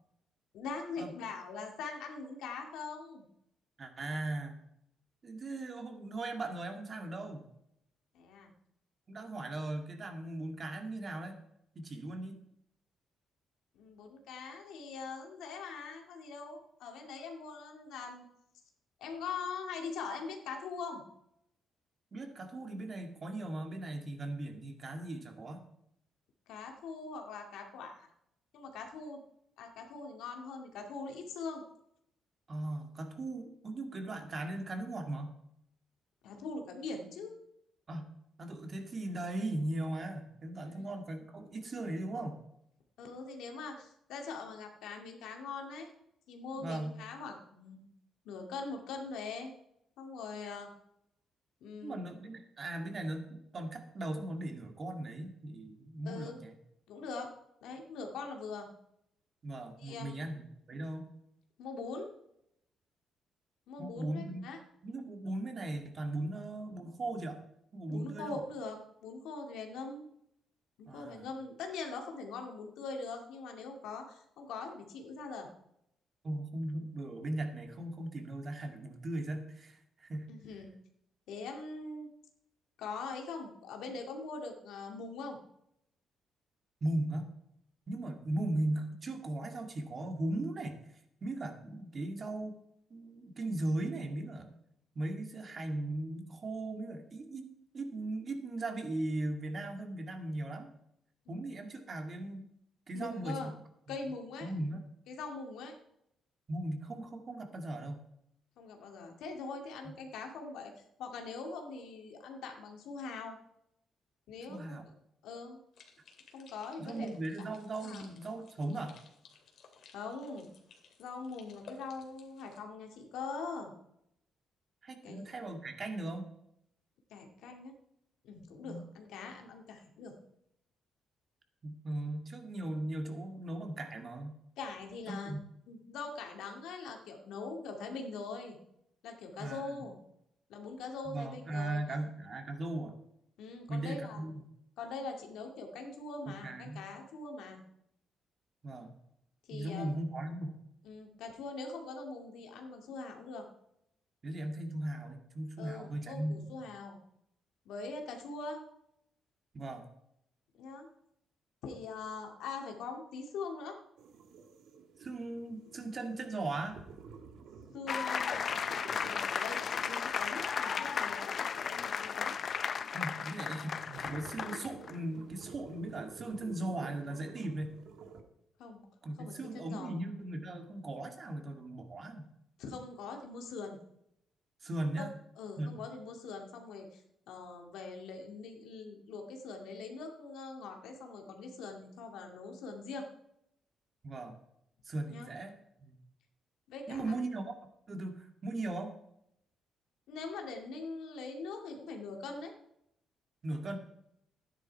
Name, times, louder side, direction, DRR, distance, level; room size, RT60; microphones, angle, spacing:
voice 1, 0.5-3.2 8.1-8.5 13.7-18.2 19.0-21.0 26.5-28.0 28.5-29.2 29.6-31.6 36.2-37.4 40.6-40.9 43.0-45.9 46.3-47.8 48.3-49.5 50.0-50.7 51.6-52.0 56.1-56.4 56.9-57.3 57.6-58.7 59.8-60.3 61.6-62.1 63.7-64.6 67.9-70.0 70.8-75.5 80.3-80.7 81.3-82.1 82.8-85.4 101.3-101.4 102.9-103.5 103.9-104.5 105.1-105.8 108.6-110.7 111.0-113.4 114.3-114.8 115.2-115.6 116.3-117.1 117.7-118.1 119.9-120.5 121.0-123.7 125.0-125.3 127.1-127.7 128.2-130.1 134.6-135.4 135.7-138.6 139.0-140.0 140.5-142.0 143.4-144.3 144.8-147.6 149.5-149.9 150.8-153.5 155.6-157.0 157.7-158.6 160.5-160.9 161.6-163.8 167.7-172.3 178.6-178.8 179.2-179.9 182.6-183.8 185.0-185.1 185.4-187.0 187.3-193.0 195.1-195.3 196.7-197.2 200.1-202.5, left 4 dB, 85° left, 3 dB, 2.3 m, -42 dB
voice 2, 3.8-4.6 5.2-7.5 9.1-11.4 11.8-12.4 22.1-25.6 32.5-35.4 37.9-38.1 38.4-42.4 46.6-47.0 51.8-56.5 59.4-61.1 63.8-64.4 64.8-67.4 67.7-68.4 70.9-71.3 76.2-80.3 86.8-87.3 87.9-90.8 91.2-92.6 92.9-94.6 95.0-100.7 101.3-102.4 102.9-103.5 103.9-104.0 104.4-104.8 106.5-108.0 109.8-109.9 114.5-114.8 116.8-119.0 124.8-126.3 128.6-128.8 131.6-134.4 135.1-135.4 139.4-139.8 141.0-143.0 143.7-144.4 146.3-146.8 148.6-148.9 149.5-150.6 154.2-156.6 159.5-159.9 165.0-166.8 172.9-177.8 179.0-182.3 184.6-185.1 185.6-185.8 194.0-194.4 194.9-195.5 195.8-196.0 196.9-197.6 197.9-198.9 203.4-203.8, right 1 dB, 40° right, 5 dB, 2.2 m, -38 dB
sound 1, 115.7-122.6, left 5 dB, 65° left, 2.5 m, -58 dB
sound 2, 164.0-178.2, right 5 dB, 75° right, 1.5 m, -53 dB
sound 3, 167.9-175.0, left 6 dB, 50° left, 0.5 m, -35 dB
12.0 x 10.0 x 4.7 m, 0.78 s
cardioid pair, 90°, 0 cm